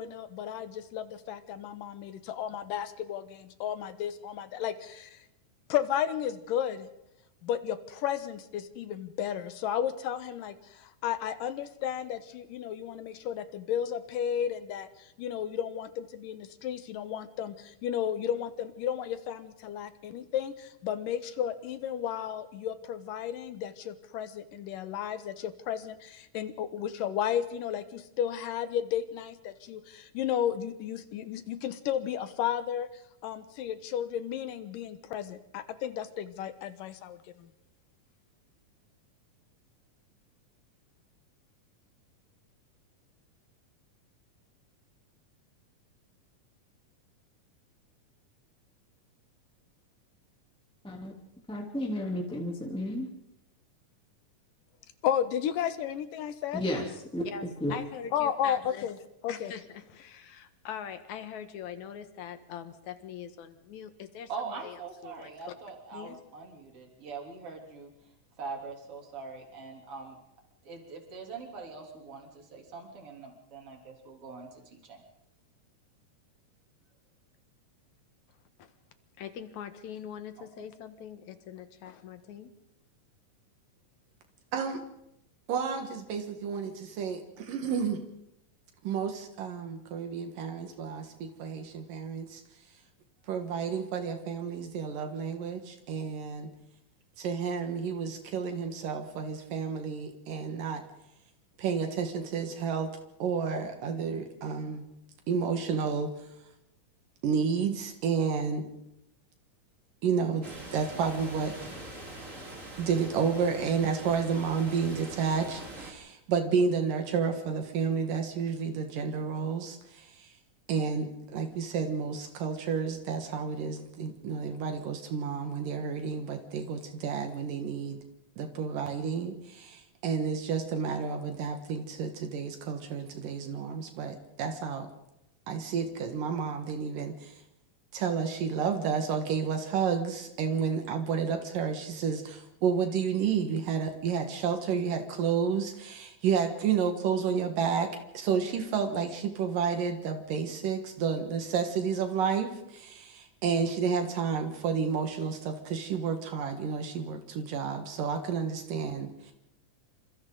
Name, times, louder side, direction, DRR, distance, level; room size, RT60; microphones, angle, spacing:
voice 1, 0.0-5.2 5.7-6.9 7.4-37.5 55.0-56.6 58.1-59.0 59.2-59.5, left 9 dB, 85° left, 11 dB, 2.8 m, -33 dB
voice 2, 51.5-53.1 56.5-56.8 57.1-57.7, left 1 dB, ahead, -1 dB, 2.7 m, -32 dB
voice 3, 57.2-58.9 59.3-64.8 65.0-65.5 65.9-66.2 78.6-78.7 79.2-82.5, left 8 dB, 65° left, 9 dB, 2.6 m, -42 dB
voice 4, 64.3-67.9 68.4-70.2 70.6-75.0 80.4-80.6, right 4 dB, 45° right, 1 dB, 4.1 m, -42 dB
voice 5, 85.5-88.0 88.8-92.4 93.3-96.5 97.2-100.8 101.6-102.9 103.2-104.8 105.3-106.1 107.2-108.7 110.0-111.5 112.8-120.3 120.7-128.0 128.4-134.9 135.5-137.4 137.9-159.3, right 6 dB, 85° right, 5 dB, 3.3 m, -31 dB
sound 1, 110.4-115.9, right 1 dB, 20° right, 3.9 m, -43 dB
28.0 x 27.0 x 4.0 m, 0.84 s
omnidirectional pair, 3.8 m